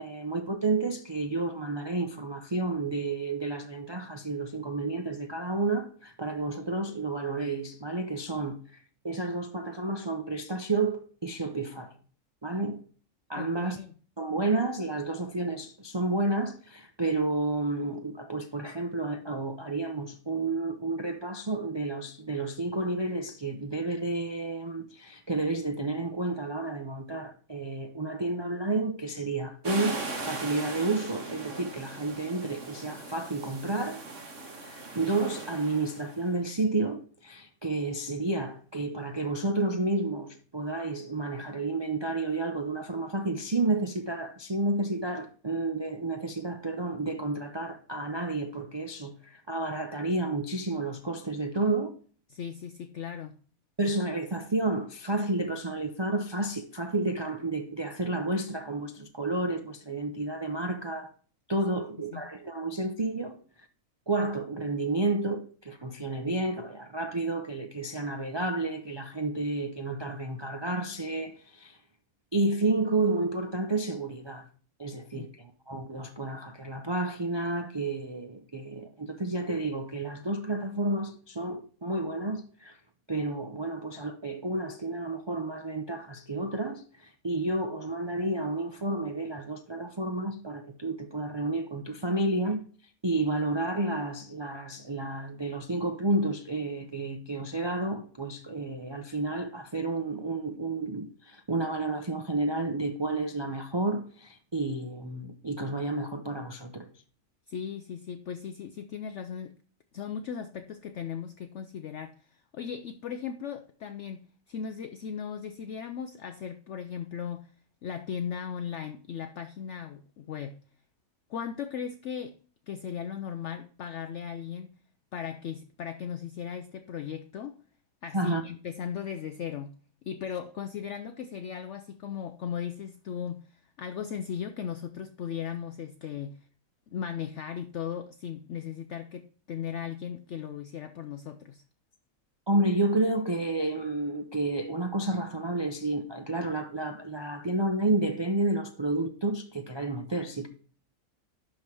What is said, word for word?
eh, muy potentes que yo os mandaré información de, de las ventajas y de los inconvenientes de cada una para que vosotros lo valoréis, ¿vale? Que son, esas dos plataformas son PrestaShop y Shopify, ¿vale? Ambas son buenas, las dos opciones son buenas, pero, pues por ejemplo, haríamos un, un repaso de los, de los cinco niveles que, debe de, que debéis de tener en cuenta a la hora de montar eh, una tienda online, que sería una, facilidad de uso, es decir, que la gente entre y sea fácil comprar. Dos, administración del sitio, que sería que para que vosotros mismos podáis manejar el inventario y algo de una forma fácil sin necesitar, sin necesitar, de, necesidad perdón, de contratar a nadie, porque eso abarataría muchísimo los costes de todo. Sí, sí, sí, claro. Personalización, fácil de personalizar, fácil, fácil de, de, de hacer la vuestra con vuestros colores, vuestra identidad de marca, todo para que sea muy sencillo. Cuarto, rendimiento, que funcione bien, que vaya rápido, que, le, que sea navegable, que la gente que no tarde en cargarse. Y cinco, y muy importante, seguridad. Es decir, que no que os puedan hackear la página, que, que... Entonces ya te digo que las dos plataformas son muy buenas, pero bueno, pues unas tienen a lo mejor más ventajas que otras, y yo os mandaría un informe de las dos plataformas para que tú te puedas reunir con tu familia y valorar las, las, las de los cinco puntos eh, que, que os he dado, pues eh, al final hacer un, un, un, una valoración general de cuál es la mejor y, y que os vaya mejor para vosotros. Sí, sí, sí, pues sí, sí, sí tienes razón. Son muchos aspectos que tenemos que considerar. Oye, y por ejemplo, también, si nos, si nos decidiéramos hacer, por ejemplo, la tienda online y la página web, ¿cuánto crees que, que sería lo normal pagarle a alguien para que, para que nos hiciera este proyecto, así, Ajá. empezando desde cero? Y pero considerando que sería algo así como, como dices tú, algo sencillo que nosotros pudiéramos este, manejar y todo sin necesitar que tener a alguien que lo hiciera por nosotros. Hombre, yo creo que, que una cosa razonable es, claro, la, la, la tienda online depende de los productos que queráis meter. Si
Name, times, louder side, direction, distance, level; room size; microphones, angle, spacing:
voice 1, 0.0-11.9 12.4-12.8 13.3-13.8 14.2-34.0 34.5-51.9 53.8-61.1 61.5-63.4 64.1-71.8 72.3-74.5 74.8-82.8 83.1-92.6 93.0-106.9 128.1-128.4 142.5-150.5, right 2 dB, 30° right, 0.4 m, -31 dB
voice 2, 13.3-14.0 52.3-53.4 62.1-62.2 75.1-75.3 107.5-109.5 109.9-114.2 114.5-117.5 117.8-120.6 121.3-122.4 122.7-124.7 125.1-127.6 128.0-129.7 130.1-136.4 136.9-141.6, left 8 dB, 65° left, 0.8 m, -37 dB
sound 1, 29.6-36.2, right 2 dB, 55° right, 2.0 m, -39 dB
11.5 x 3.9 x 4.5 m
omnidirectional pair, 1.6 m